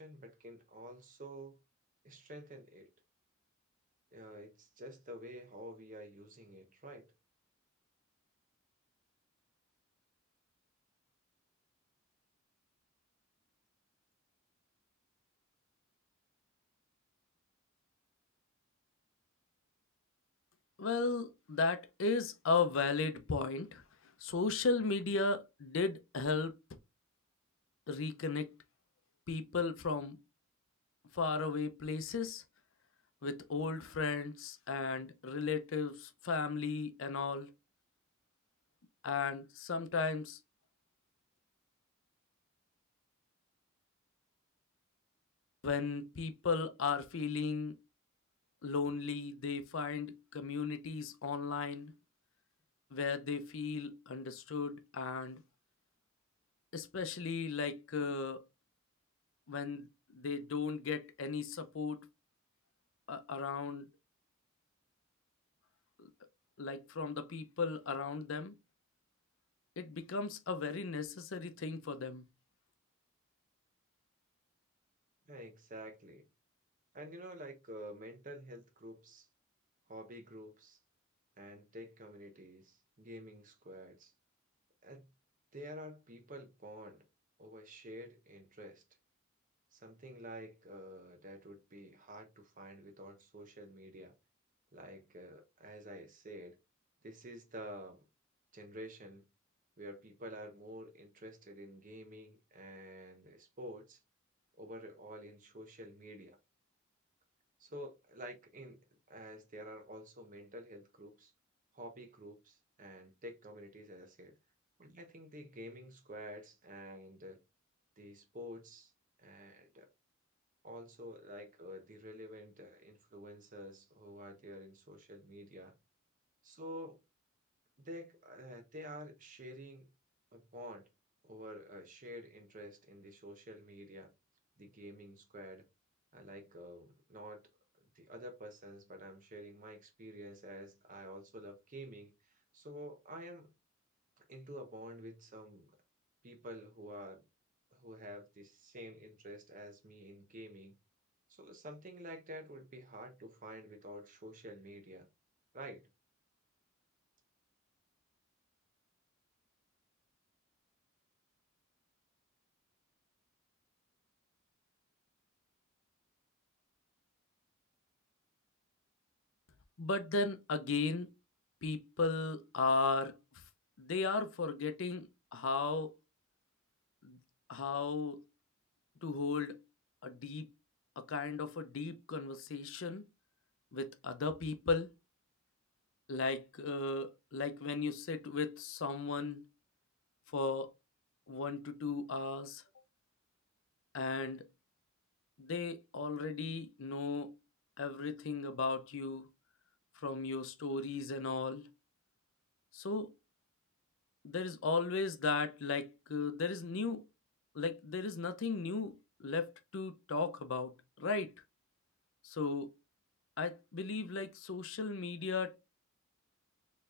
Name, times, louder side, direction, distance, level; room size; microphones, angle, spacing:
voice 1, 0.0-1.6 2.0-2.9 4.1-7.1 75.3-76.2 76.9-79.3 79.9-80.8 81.4-84.1 84.8-85.1 85.5-87.0 87.4-88.8 89.7-94.1 94.7-96.6 97.0-98.1 98.5-99.3 99.8-104.0 104.6-106.4 107.6-108.8 109.1-111.3 111.7-114.3 114.8-117.4 118.0-118.9 119.2-119.9 120.6-125.7 126.4-127.0 127.8-129.9 130.3-130.9 131.2-134.1 134.6-135.6 136.1-137.4 137.9-142.1 142.5-143.5 144.2-145.7 146.2-147.2 147.7-150.7 151.3-155.1 155.5-155.9, equal, 40° right, 0.9 m, -49 dB
voice 2, 20.8-23.8 24.2-26.6 27.9-28.5 29.3-30.2 31.1-32.4 33.2-37.5 39.0-40.4 45.6-47.7 48.6-51.9 52.9-55.4 56.7-58.4 59.5-59.9 60.1-62.1 63.1-63.9 66.0-66.1 66.6-68.5 69.8-72.2 169.8-171.1 171.6-173.2 173.8-175.9 177.0-177.2 177.5-178.2 179.0-179.6 180.0-180.5 181.0-183.0 183.7-184.9 186.1-189.5 190.3-190.7 191.3-192.6 193.9-194.4 195.4-197.3 197.8-199.3 200.0-201.7 202.7-203.1 204.2-207.0 207.5-210.7 211.0-211.3 212.2-212.7 213.4-215.5, left 4 dB, 70° left, 0.5 m, -36 dB
4.4 x 3.2 x 2.4 m
head